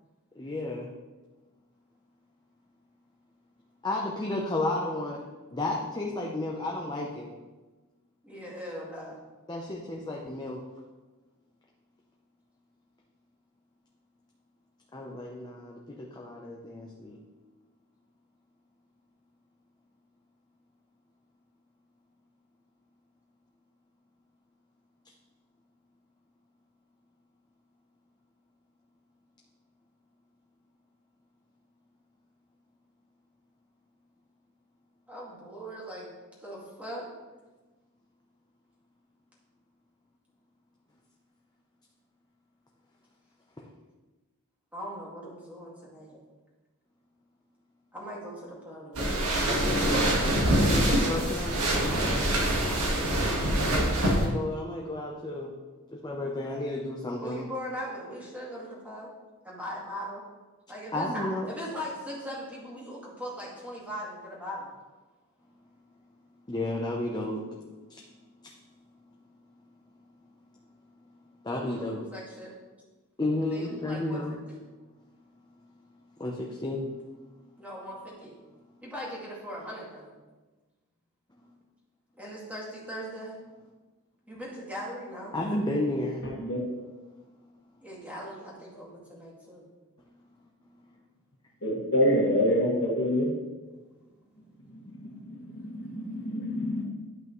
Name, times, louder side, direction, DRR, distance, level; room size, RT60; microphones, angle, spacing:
voice 1, 0.4-0.9 3.8-5.2 5.5-7.3 9.5-10.6 14.9-17.2 50.6-51.6 54.0-55.6 55.9-57.5 60.9-61.5 66.5-67.4 67.9-68.0 71.4-72.1 73.2-74.4 76.2-76.9 85.3-86.3, left 2 dB, 20° left, -1 dB, 0.7 m, -32 dB
voice 2, 8.2-9.2 35.1-36.1 36.4-37.1 44.7-46.2 47.9-49.1 52.4-53.0 57.2-59.1 59.4-60.2 60.7-64.7 71.6-72.5 73.5-74.2 74.5-74.6 77.6-78.4 78.8-80.1 82.2-83.3 84.3-85.3 87.8-89.7 94.9-96.8, equal, 5° right, -6 dB, 2.1 m, -40 dB
sound 1, 48.9-54.3, right 1 dB, 80° right, 1.6 m, -25 dB
voice 3, 91.6-93.3 94.9-96.8, equal, 55° left, -3 dB, 1.8 m, -27 dB
11.0 x 5.6 x 3.1 m, 1.2 s
head